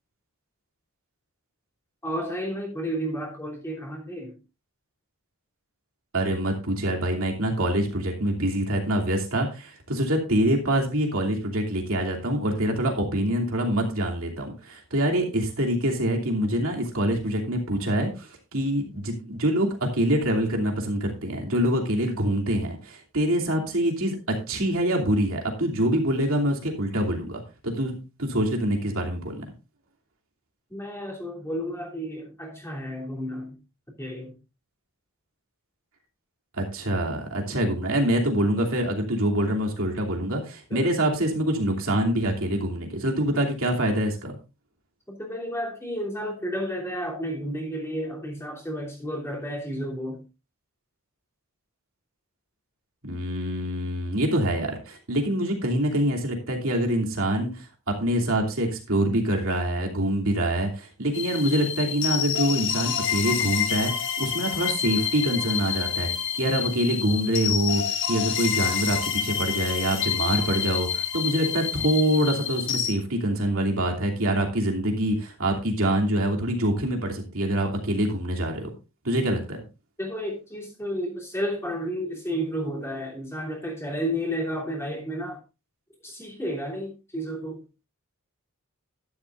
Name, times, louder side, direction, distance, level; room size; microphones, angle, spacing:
voice 1, 2.0-4.4 30.7-33.6 34.0-34.3 40.7-40.9 45.1-50.2 80.0-85.4 86.0-87.7, equal, 10° left, 3.1 m, -32 dB
voice 2, 6.1-29.4 36.6-44.4 53.0-78.7 79.0-79.6, right 1 dB, 65° right, 2.8 m, -25 dB
sound 1, 61.1-72.9, left 8 dB, 55° left, 1.4 m, -28 dB
12.0 x 11.5 x 2.5 m
head